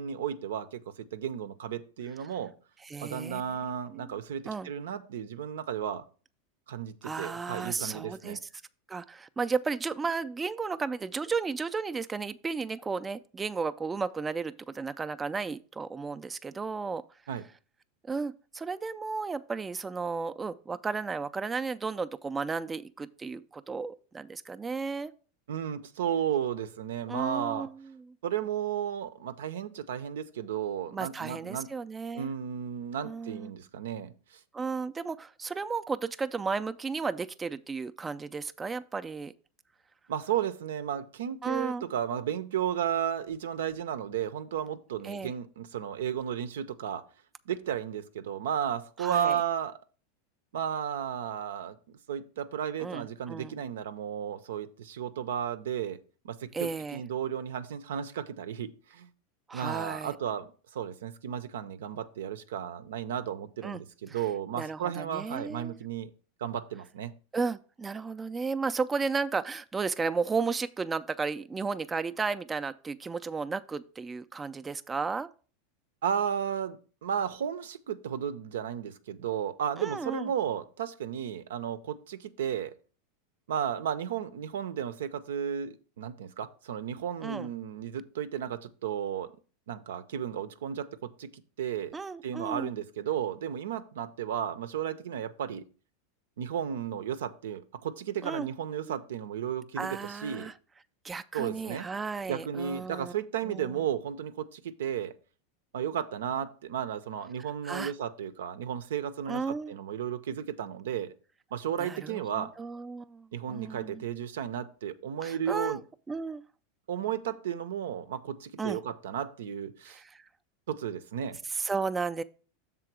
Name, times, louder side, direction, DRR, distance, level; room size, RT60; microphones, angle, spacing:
voice 1, 0.0-2.5 3.0-6.0 6.7-8.4 17.3-17.4 25.5-27.7 28.2-31.7 32.1-34.4 40.1-47.0 47.5-49.8 50.5-56.0 56.2-59.1 59.5-66.1 66.4-67.2 76.0-82.7 83.5-89.3 89.7-92.0 92.2-95.6 96.4-100.5 101.3-101.9 102.3-105.1 105.7-111.1 111.5-112.5 113.3-115.8 116.9-120.0 120.7-121.4, right 9 dB, 85° right, 12 dB, 0.6 m, -34 dB
voice 2, 2.8-3.4 3.9-4.1 4.4-4.7 7.0-8.4 8.9-17.0 18.1-25.1 27.1-28.2 30.9-32.3 33.0-33.5 34.5-39.3 41.4-41.8 45.0-45.3 49.0-49.4 52.8-53.6 56.5-57.0 59.5-60.2 63.6-63.8 64.1-64.2 64.5-65.8 67.3-75.3 79.8-80.3 87.2-87.5 91.9-92.7 98.2-98.5 98.9-99.0 99.8-100.5 101.0-103.1 103.4-103.8 107.6-107.9 109.3-109.7 111.8-114.0 115.2-115.8 116.1-116.4 118.6-118.8 119.9-120.3 121.5-122.2, right 4 dB, 15° right, 10 dB, 0.3 m, -34 dB
6.8 x 3.7 x 6.0 m, 0.39 s
supercardioid pair, 130°, 0 cm